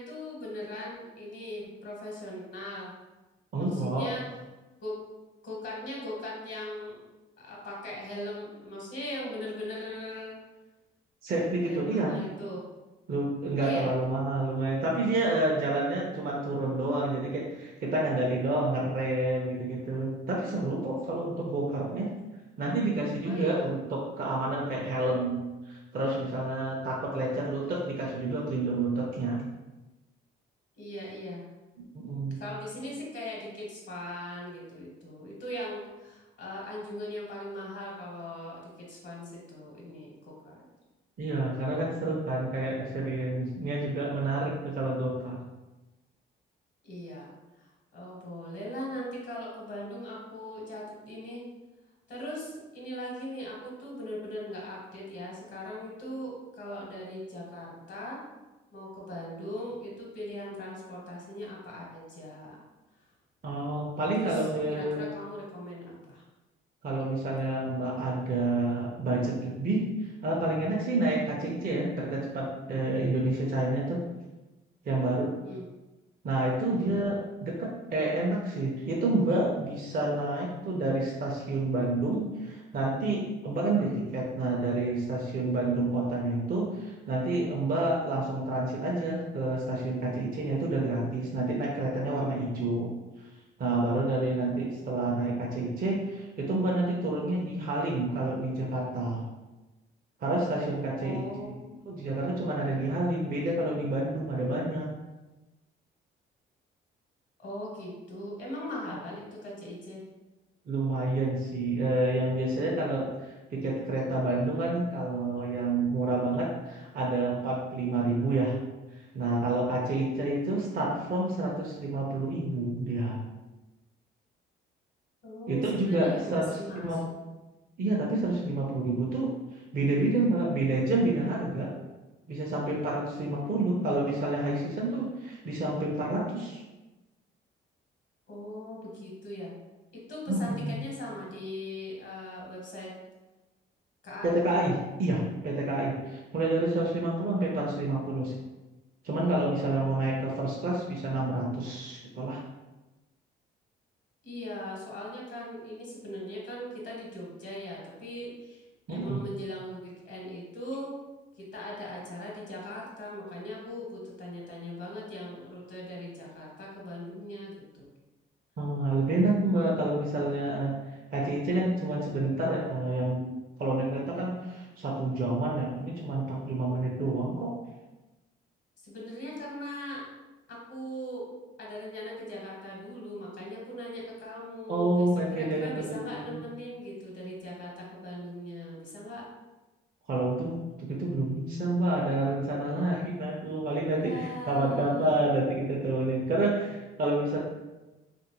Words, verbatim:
Itu beneran ini profesional. Oh Maksudnya wow. go go-kartnya go-kart yang uh, pakai helm, maksudnya yang bener-bener Safety gitu, kayak iya. gimana itu? Lu nggak Iya ya? terlalu mahal lumayan. Tapi dia eh, jalannya cuma turun doang. Jadi kayak kita ngendali doang, ngerem gitu-gitu. Tapi seru kok kalau untuk go-kartnya. Nanti dikasih Oh juga iya. untuk keamanan kayak helm. Terus misalnya takut lecet lutut dikasih juga pelindung lututnya. Iya, iya. Mm. Kalau di sini sih kayak di Kids Fun gitu itu. Itu yang uh, anjungan yang paling mahal kalau di Kids Fun itu ini go-kart. Iya, karena kan seru kan kayak experience-nya juga menarik tuh kalau go-kart. Iya. Oh, bolehlah nanti kalau ke Bandung aku catat ini. Terus ini lagi nih, aku tuh bener-bener nggak update ya. Sekarang itu kalau dari Jakarta mau ke Bandung itu pilihan transportasinya apa aja. Oh, paling Terus kalau kira-kira kamu rekomen apa? Kalau misalnya Mbak ada budget lebih, eh, paling enak sih naik K C C ya, kereta cepat eh, Indonesia China tuh yang baru. Hmm. Nah itu dia deket, eh enak sih. Itu Mbak bisa naik tuh dari stasiun Bandung. Nanti Mbak kan beli tiket. Nah dari stasiun Bandung kotanya itu, nanti Mbak langsung transit aja ke stasiun K C C-nya itu udah gratis. Nanti naik keretanya warna hijau. Nah, baru dari nanti setelah naik K C C, itu Mbak nanti turunnya di Halim kalau di Jakarta. Karena stasiun K C C Oh, itu di Jakarta cuma ada di Halim. Beda kalau di Bandung ada banyak. oh gitu. Emang mahalan itu K C I C? Lumayan sih. Eh, yang biasanya kalau tiket kereta Bandung kan kalau yang murah banget ada empat puluh lima ribu ya. Nah, kalau K C C itu start from seratus lima puluh ribu dia. Oh, Itu juga sebenarnya seratus masih lima. masuk. Iya, tapi seratus lima puluh ribu tuh beda-beda Mbak. Beda jam, beda harga. Bisa sampai empat ratus lima puluh. Kalau misalnya high season tuh bisa sampai empat ratus. Oh, begitu ya. Itu pesan Hmm. tiketnya sama di eh, website K A I. P T K A I, iya P T K A I. Mulai dari seratus lima puluh sampai empat ratus lima puluh sih. Cuman kalau misalnya mau naik ke first class bisa enam ratus gitu lah. Iya, soalnya kan ini sebenarnya kan kita di Jogja ya, tapi emang Mm-mm. menjelang weekend itu kita ada acara di Jakarta, makanya aku butuh tanya-tanya banget yang rute dari Jakarta ke Bandungnya gitu. Oh, lebih enak Mbak kalau misalnya K C C kan cuma sebentar ya. Kalau yang kalau naik kereta kan satu jaman ya. Ini cuma empat puluh lima menit doang kok. Sebenarnya karena aku ada rencana ke Jakarta dulu, makanya aku nanya ke kamu, Oh, besok pengen kira-kira bisa nggak dengar. nemenin gitu dari Jakarta ke Bandungnya, bisa nggak? Kalau untuk untuk itu belum bisa Mbak, ada rencana lain aku paling nanti Ya, kapan-kapan nanti kita temenin. Karena kalau bisa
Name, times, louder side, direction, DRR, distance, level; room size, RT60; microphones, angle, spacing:
voice 1, 0.0-2.9 3.6-4.2 4.8-5.0 5.4-7.0 7.4-10.4 11.6-12.6 13.6-13.9 23.3-23.7 30.8-31.4 32.2-40.6 46.8-47.7 47.9-51.4 52.1-58.2 58.7-62.6 64.2-64.4 64.7-66.2 75.4-75.6 76.7-76.9 101.0-101.8 107.4-110.0 125.2-127.0 138.3-139.5 139.9-142.9 144.0-144.3 154.2-160.9 161.5-167.9 178.8-180.1 180.5-181.3 181.6-189.2 193.9-195.1, left 1 dB, 65° left, -3 dB, 1.0 m, -40 dB
voice 2, 3.5-4.1 11.2-12.1 13.1-22.1 22.6-29.4 31.9-32.4 41.2-45.4 63.4-65.1 66.8-69.8 70.2-74.0 74.8-75.3 76.2-92.9 93.6-99.2 100.2-101.6 101.9-104.9 110.7-118.5 119.1-123.2 125.5-126.5 126.7-127.0 127.8-129.3 129.7-131.7 132.3-136.6 140.3-140.8 144.2-148.3 149.0-152.4 158.9-159.2 168.6-170.7 171.1-173.2 173.6-177.5 184.7-186.4 190.1-197.4, right 2 dB, 45° right, -3 dB, 0.6 m, -29 dB
2.9 x 2.6 x 2.9 m, 1.1 s
cardioid pair, 90°, 20 cm